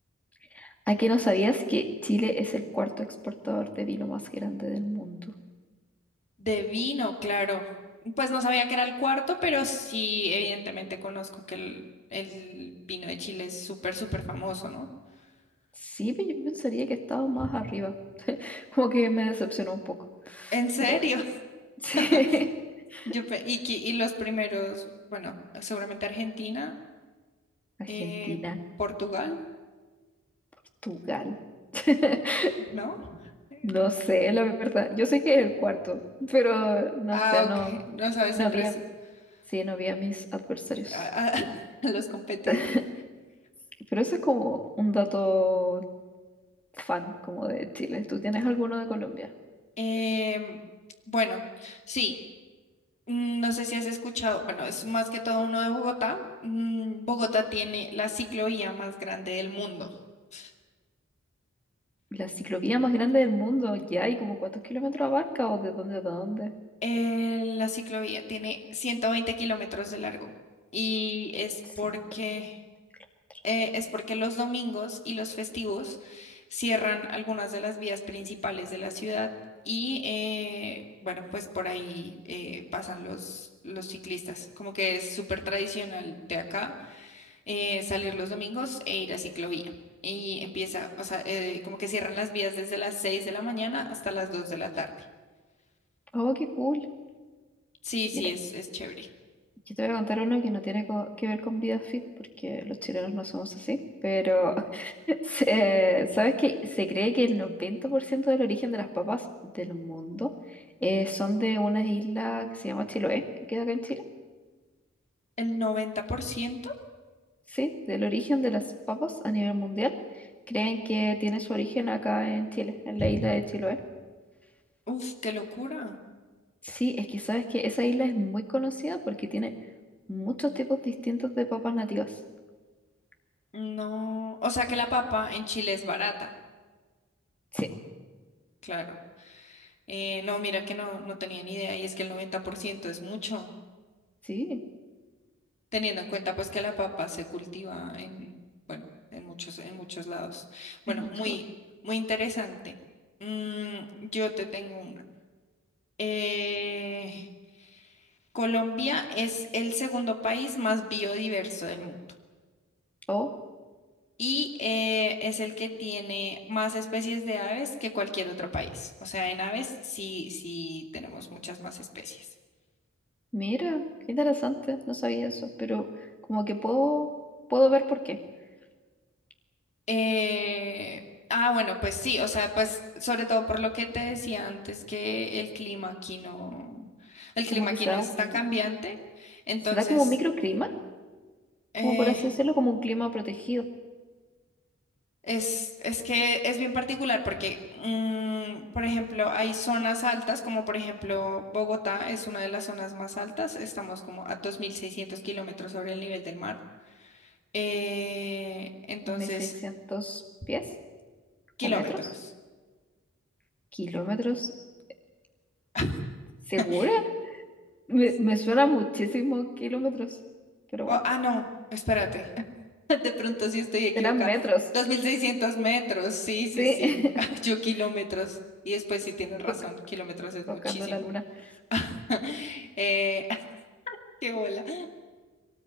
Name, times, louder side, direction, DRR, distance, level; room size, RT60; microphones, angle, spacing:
voice 1, 0.5-5.2 15.8-20.0 20.3-20.5 20.9-21.0 21.8-22.4 22.9-23.1 27.8-28.6 30.8-31.3 31.7-32.6 33.6-37.7 38.4-38.7 39.5-41.1 42.5-42.8 43.9-45.8 46.8-49.3 62.1-66.5 71.9-72.0 96.1-96.9 98.1-98.3 99.8-102.0 102.4-109.3 109.5-114.0 117.5-123.8 126.6-129.5 130.1-132.1 137.5-137.7 144.2-144.6 150.9-151.4 163.1-163.3 173.3-175.9 176.3-177.1 177.5-178.2 187.5-188.4 189.7-190.7 191.8-193.7 209.1-210.2 210.5-210.7 211.6-211.8 213.7-214.5 216.5-217.4 217.9-220.2 220.7-221.0 224.0-224.6 226.6-227.1 230.5-231.2, equal, 5° left, 4 dB, 2.1 m, -28 dB
voice 2, 6.4-7.6 8.0-11.8 12.1-14.9 17.4-17.5 20.5-21.3 22.1-22.5 23.1-26.7 27.9-28.4 28.8-29.4 32.7-33.0 33.5-33.8 37.1-38.7 40.9-42.7 49.8-50.6 51.1-52.2 53.1-59.9 60.3-60.5 66.8-70.3 70.7-72.6 73.4-79.3 79.6-89.7 90.0-94.9 97.8-99.1 115.4-116.7 123.0-123.1 124.9-125.9 133.5-136.3 138.6-143.5 145.7-148.3 148.7-148.8 149.1-151.4 151.8-152.7 153.2-155.0 156.0-157.3 157.7-157.8 158.3-162.0 164.2-172.3 179.9-181.0 181.3-190.1 191.7-192.2 195.2-206.6 207.0-207.1 207.5-209.5 211.6-212.3 215.7-215.9 216.7-216.9 220.9-221.5 221.7-222.3 222.9-224.3 224.7-228.4 228.6-231.1 231.7-233.4 233.9-234.0 234.2-234.9, left 2 dB, 35° left, 4 dB, 2.4 m, -31 dB
23.0 x 19.0 x 9.5 m, 1.4 s
head